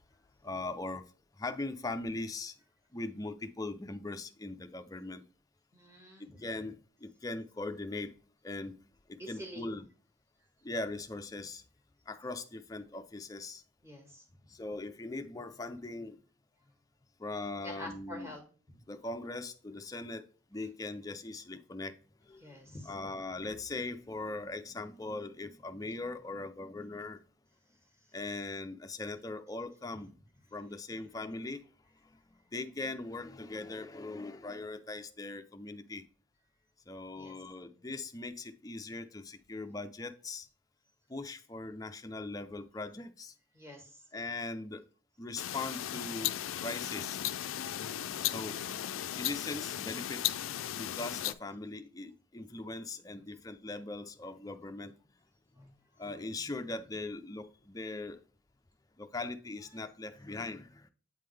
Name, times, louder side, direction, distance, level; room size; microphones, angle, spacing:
voice 1, 0.4-1.1 1.4-2.5 2.9-5.2 6.4-6.7 7.0-8.1 8.4-8.8 9.1-9.9 10.6-11.6 12.1-13.6 14.5-16.2 17.2-18.3 18.9-20.3 20.5-22.0 22.3-22.6 22.9-27.2 28.1-30.1 30.5-31.6 32.3-36.0 36.9-40.5 41.1-43.3 44.1-44.8 45.2-46.3 46.6-47.2 48.2-48.6 49.1-50.2 50.7-54.9 55.6-55.7 56.0-58.2 59.0-60.9, left 2 dB, 20° left, 0.4 m, -40 dB
voice 2, 5.7-6.4 9.2-9.7 13.8-14.2 17.6-18.4 22.4-22.9 37.1-37.3 43.5-44.0, left 1 dB, 15° right, 1.6 m, -47 dB
sound 1, 45.4-51.3, left 12 dB, 90° left, 0.4 m, -36 dB
8.4 x 3.6 x 3.3 m
head